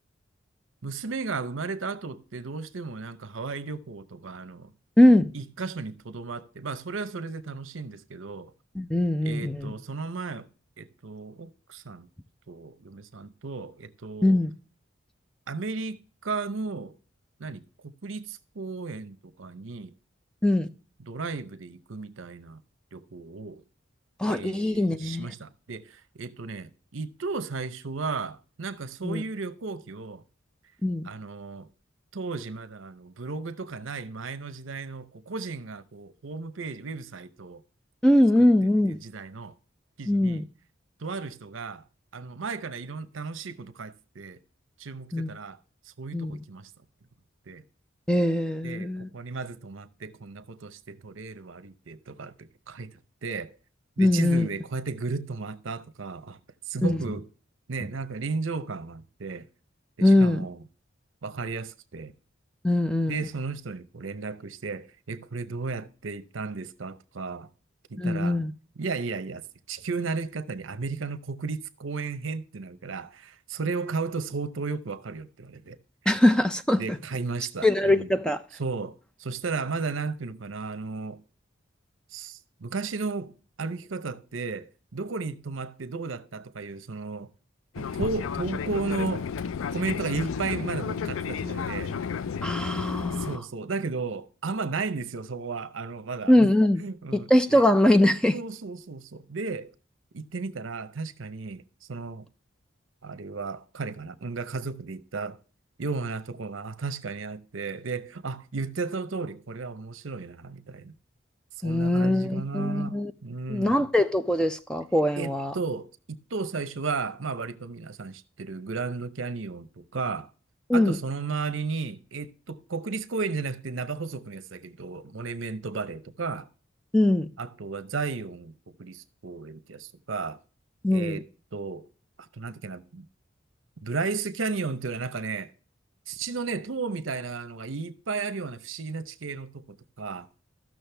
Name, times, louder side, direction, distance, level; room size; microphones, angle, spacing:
voice 1, 0.8-4.7 5.3-8.5 9.2-10.5 10.8-12.1 12.5-14.4 15.5-16.9 17.4-19.9 21.0-22.6 22.9-23.6 24.3-30.2 31.0-31.7 32.1-37.6 38.9-39.5 40.0-40.4 41.0-41.8 42.1-44.4 44.8-45.6 45.8-46.7 47.5-47.6 48.6-53.5 54.0-56.4 56.7-57.3 57.7-59.5 60.0-60.6 61.2-62.1 63.1-67.5 67.9-68.4 68.8-69.4 69.7-75.8 76.7-78.1 78.6-81.2 82.1-87.3 87.8-89.3 89.7-91.9 93.2-96.3 96.8-97.7 98.3-99.7 100.1-101.6 101.9-102.2 103.0-105.4 105.8-110.9 111.6-113.9 115.2-120.3 120.7-126.5 127.4-128.5 128.8-130.4 130.9-131.3 131.5-131.9 132.2-133.1 133.8-135.5 136.1-140.3, right 4 dB, 75° right, 0.7 m, -34 dB
voice 2, 5.0-5.3 8.8-9.7 14.2-14.5 20.4-20.7 24.2-25.3 29.0-29.2 30.8-31.1 38.0-39.0 40.1-40.4 45.1-45.3 46.1-46.4 48.1-49.1 54.0-54.5 56.8-57.0 60.0-60.5 62.6-63.2 68.0-68.5 76.1-77.0 77.6-78.4 92.4-93.3 96.3-96.8 97.1-98.3 111.6-113.1 113.5-115.5 120.7-121.0 126.9-127.3 130.8-131.2, left 1 dB, 5° left, 0.4 m, -22 dB
Fixed-wing aircraft airplane, 87.7-93.4, left 6 dB, 80° left, 0.4 m, -32 dB
14.0 x 6.2 x 3.3 m
head